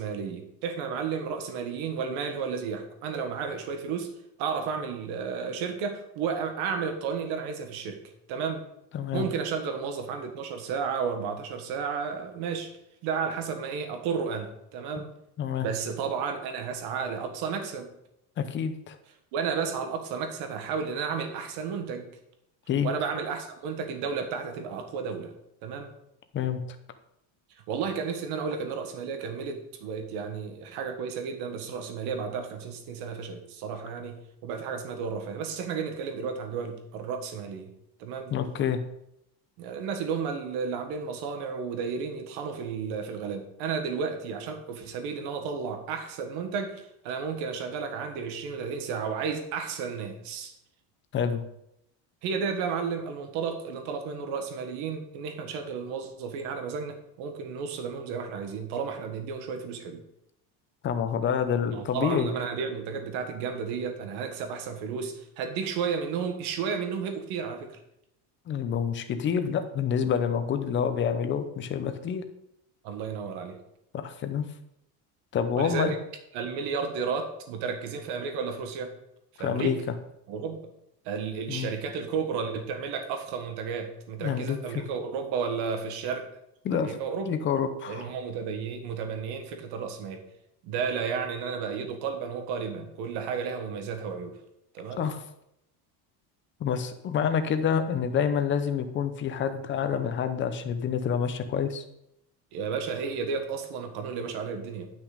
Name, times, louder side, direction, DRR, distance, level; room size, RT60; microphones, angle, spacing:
voice 1, 0.0-4.1 4.4-8.0 8.3-8.6 9.1-12.7 13.0-15.1 15.6-17.9 19.3-22.1 22.8-25.3 25.6-25.9 27.7-37.7 38.0-38.3 39.6-50.5 52.2-60.0 61.7-67.7 72.8-73.6 75.5-76.0 76.3-79.0 79.4-79.8 80.3-80.6 81.0-86.3 86.7-87.3 87.9-90.3 90.6-94.4 94.7-95.1 102.5-104.9, right 6 dB, 65° right, 6 dB, 1.7 m, -32 dB
voice 2, 8.9-9.2 15.4-15.7 18.4-19.0 22.7-22.9 26.3-26.6 38.3-38.8 51.1-51.4 60.8-62.3 68.5-72.2 73.9-74.5 75.3-75.9 79.4-79.8 81.5-81.7 84.2-84.8 86.6-87.0 87.3-88.1 95.0-95.2 96.6-101.8, left 7 dB, 30° left, 8 dB, 0.7 m, -28 dB
10.5 x 6.1 x 5.1 m, 0.79 s
cardioid pair, 175°, 42 cm